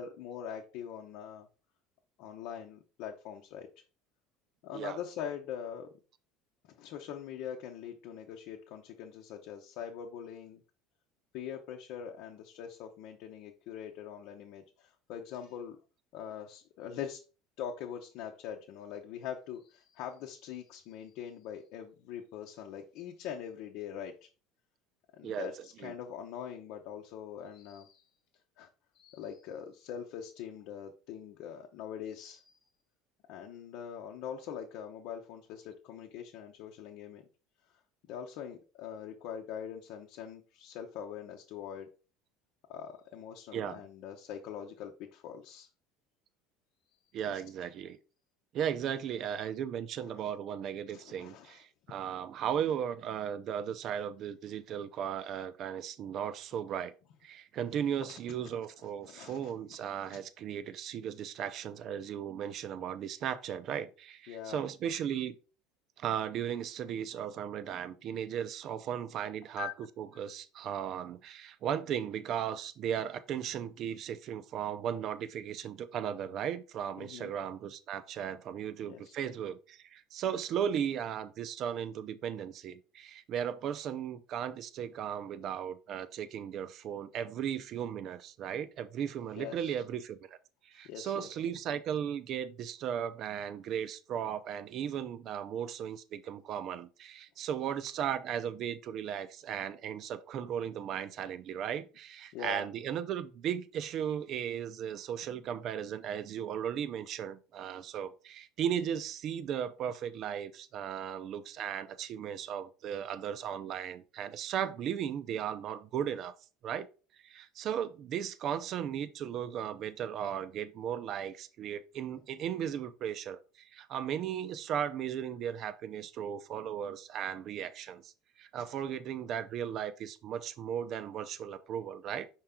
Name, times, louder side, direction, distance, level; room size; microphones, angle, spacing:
voice 1, 0.0-1.5 2.2-3.7 4.6-5.9 6.6-10.6 11.3-15.8 16.1-17.2 17.6-24.3 25.1-28.1 28.6-28.7 28.9-32.7 33.3-37.3 37.7-37.8 38.1-41.9 42.7-45.7 47.2-47.4 50.1-50.3 50.9-51.6 51.9-52.1 58.1-58.2 59.0-59.5 60.1-60.2 64.3-64.6 69.6-69.7 77.0-77.3 78.9-79.1 89.3-89.7 90.7-91.3 102.3-102.7 104.9-105.1 128.6-128.7, left 8 dB, 65° left, 0.8 m, -43 dB
voice 2, 47.1-48.0 48.5-56.9 57.2-65.3 66.0-90.2 90.6-116.3 116.6-116.9 117.2-128.1 128.4-132.3, right 9 dB, 50° right, 0.6 m, -36 dB
5.6 x 4.5 x 3.7 m
supercardioid pair, 125°, 0 cm